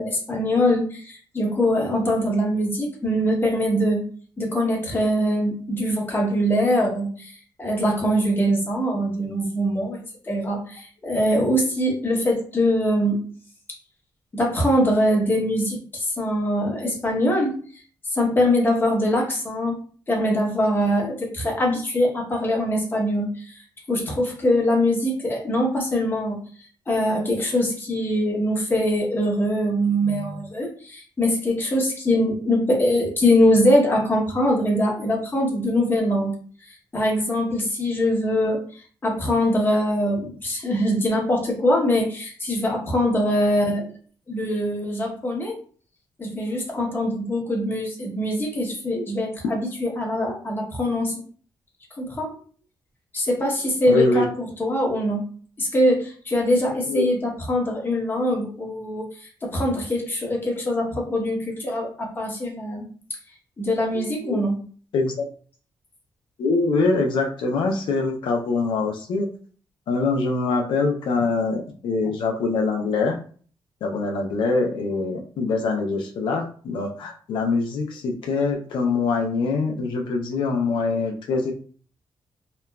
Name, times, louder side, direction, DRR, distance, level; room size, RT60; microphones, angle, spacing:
voice 1, 0.0-4.0 4.4-13.2 14.3-17.5 18.1-19.8 20.1-23.6 23.9-26.4 26.9-36.3 36.6-43.9 44.3-45.5 46.2-51.2 52.0-52.4 53.1-55.3 55.6-62.8 63.6-64.6, equal, 25° left, -2 dB, 0.9 m, -23 dB
voice 2, 53.9-54.2 56.9-57.1 63.9-64.4 64.9-65.3 66.4-69.3 69.9-73.2 73.8-81.5, left 3 dB, 85° left, 1 dB, 0.4 m, -24 dB
2.9 x 2.2 x 2.2 m, 0.43 s
cardioid pair, 120°, 8 cm